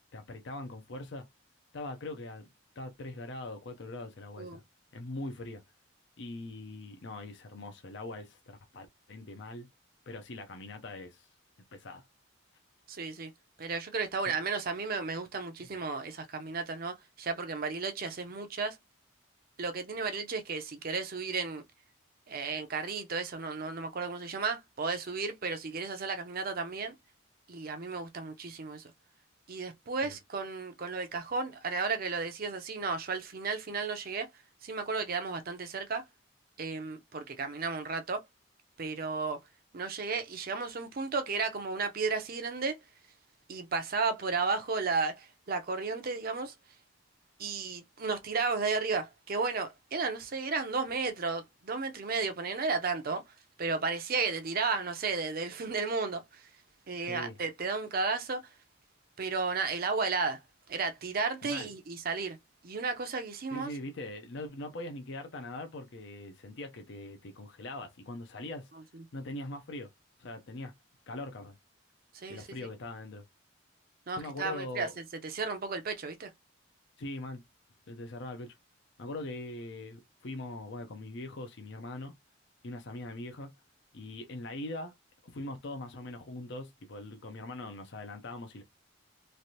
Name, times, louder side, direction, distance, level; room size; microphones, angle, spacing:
voice 1, 0.1-1.3 1.7-2.5 2.8-4.6 4.9-5.6 6.2-9.7 10.1-11.3 11.7-12.0 30.0-30.2 57.0-57.4 61.4-61.7 63.5-68.7 69.1-69.9 70.2-70.7 71.1-71.6 72.3-73.2 74.1-74.9 77.0-77.4 77.9-78.6 79.0-82.1 82.6-83.5 83.9-84.9 85.2-88.6, left 2 dB, 60° left, 0.6 m, -41 dB
voice 2, 12.9-13.3 13.6-18.8 19.6-21.6 22.3-26.9 27.5-28.9 29.5-34.3 34.6-36.1 36.6-38.2 38.8-39.4 39.7-42.8 43.5-46.5 47.4-53.2 53.6-56.5 56.9-58.4 59.2-60.4 60.7-62.4 62.6-63.7 68.9-69.0 72.1-72.7 74.1-76.3, right 4 dB, 45° right, 0.6 m, -33 dB
3.3 x 2.5 x 2.7 m
head